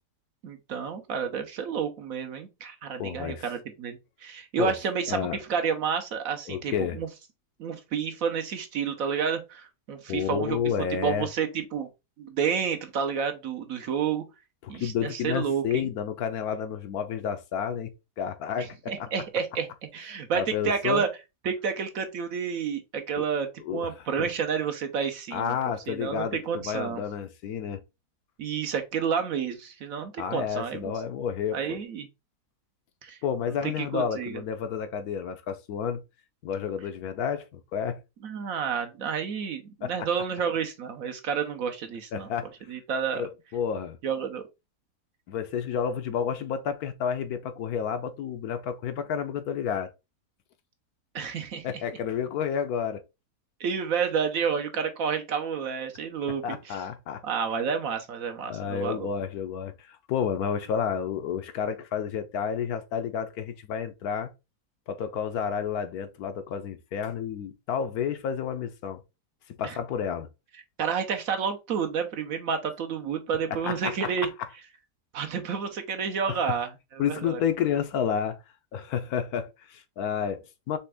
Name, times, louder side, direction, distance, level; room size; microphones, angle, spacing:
voice 1, 0.4-7.1 7.6-10.7 11.0-11.9 12.2-14.2 14.7-15.9 18.6-19.7 19.9-21.1 21.4-25.5 25.9-27.0 28.4-30.9 31.5-32.1 33.0-33.2 33.8-34.4 38.2-42.3 42.7-43.3 44.0-44.4 51.1-51.7 53.6-56.8 57.2-59.1 69.6-69.8 70.8-74.3 75.1-77.4, right 6 dB, 65° right, 1.1 m, -30 dB
voice 2, 3.0-3.4 4.6-4.7 5.1-5.4 6.5-7.0 10.1-11.3 14.6-18.9 20.1-21.0 23.2-23.3 23.6-24.3 25.3-27.8 30.2-31.8 33.2-36.0 36.4-38.0 39.8-40.1 42.1-42.5 43.2-44.0 45.3-49.9 51.6-53.0 56.4-57.2 58.5-64.3 64.9-69.0 69.6-70.3 73.5-74.5 76.3-76.5 77.0-78.4 78.7-80.8, left 7 dB, 70° left, 1.1 m, -30 dB
4.3 x 3.3 x 3.4 m
omnidirectional pair, 1.7 m